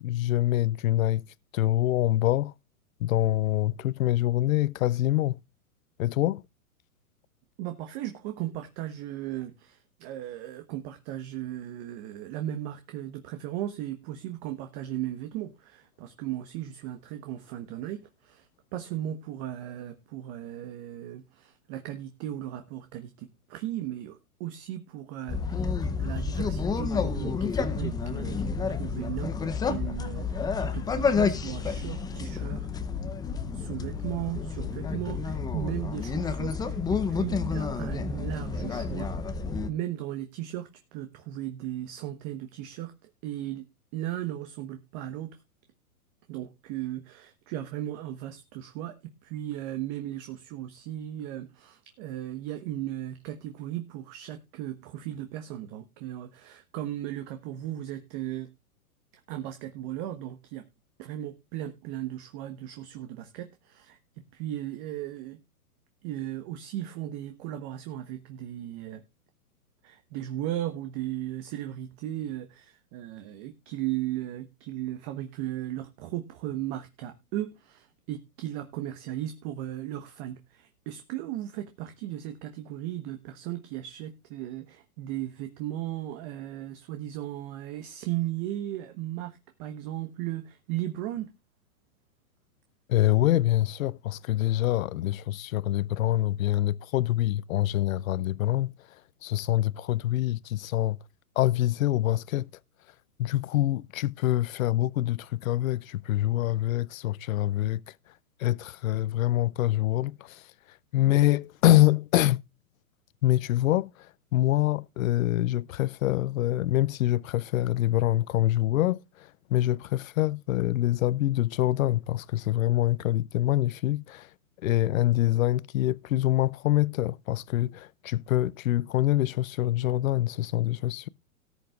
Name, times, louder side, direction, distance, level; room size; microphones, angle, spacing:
voice 1, 0.0-1.3 1.5-2.5 3.0-5.4 6.0-6.4 92.9-98.7 99.2-101.0 101.4-102.5 103.2-107.8 108.4-110.5 110.9-112.4 113.2-124.3 124.6-131.1, left 14 dB, 65° left, 0.6 m, -25 dB
voice 2, 7.6-25.7 26.0-32.7 33.5-39.1 39.7-43.7 43.9-45.3 46.3-48.9 49.2-58.5 59.3-60.6 61.0-65.4 66.0-69.0 69.8-91.3, right 13 dB, 35° right, 1.2 m, -36 dB
sound 1, 25.3-39.7, left 5 dB, 10° left, 0.7 m, -30 dB
18.5 x 7.6 x 2.4 m
hypercardioid pair, 125°, 45 cm